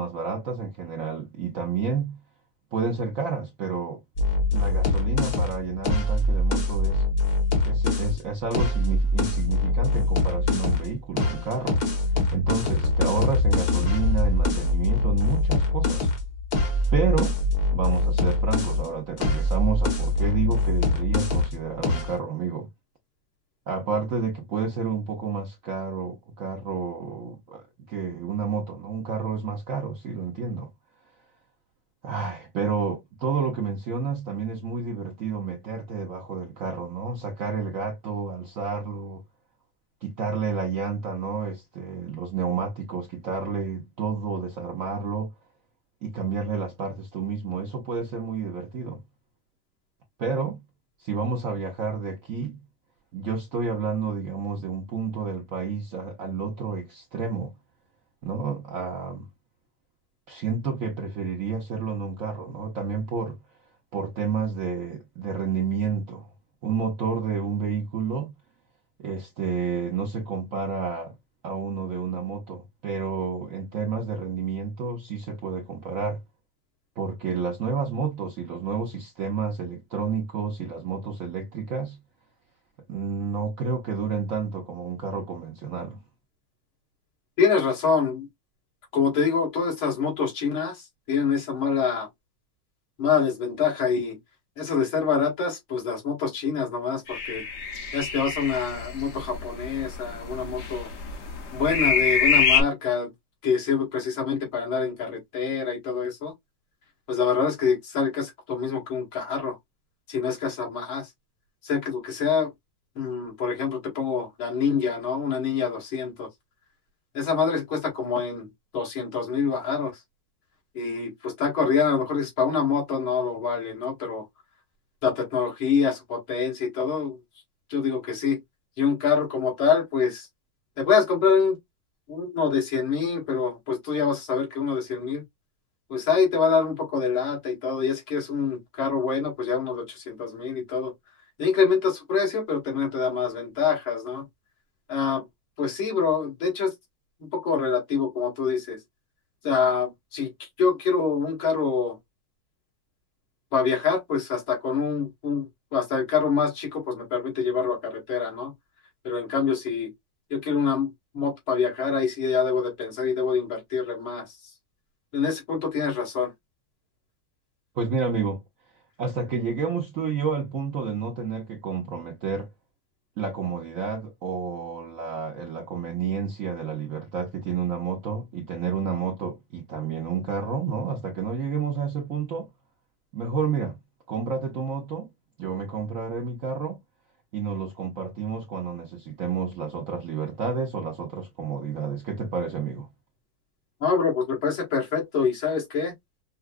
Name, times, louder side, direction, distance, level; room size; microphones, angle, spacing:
voice 1, 0.0-2.2 2.7-4.0 4.5-7.1 7.6-11.8 12.3-16.1 16.9-17.4 17.7-22.7 23.7-30.7 32.0-39.2 40.0-45.3 46.0-49.0 50.2-50.6 51.0-52.6 53.1-57.5 58.2-59.3 60.3-63.4 63.9-66.3 66.6-68.3 69.0-71.2 71.4-76.2 77.0-82.0 82.9-86.0 167.8-168.4 169.0-172.5 173.2-182.5 183.1-183.8 184.1-185.1 185.4-186.8 187.3-192.9, right 5 dB, 75° right, 0.7 m, -30 dB
sound 1, 4.2-8.1 8.5-10.9 11.2-18.9 19.2-21.6 21.8-22.2, left 2 dB, 55° left, 1.4 m, -23 dB
voice 2, 87.4-88.3 88.9-92.1 93.0-94.2 94.6-97.4 97.9-100.9 101.5-103.1 103.4-106.3 107.1-109.6 110.1-111.1 111.6-112.5 113.0-116.3 117.1-118.5 118.7-120.0 120.7-124.2 125.0-127.2 127.7-128.4 128.8-130.3 130.8-131.6 132.1-135.2 135.9-140.9 141.4-144.3 144.9-145.2 145.6-146.7 147.2-148.8 149.4-152.0 153.5-158.5 159.0-159.9 160.3-160.9 161.1-164.3 165.1-166.3 193.8-195.9, left 6 dB, 85° left, 2.5 m, -25 dB
sound 2, 97.1-102.6, left 6 dB, 70° left, 0.6 m, -25 dB
5.4 x 2.0 x 2.3 m
omnidirectional pair, 2.2 m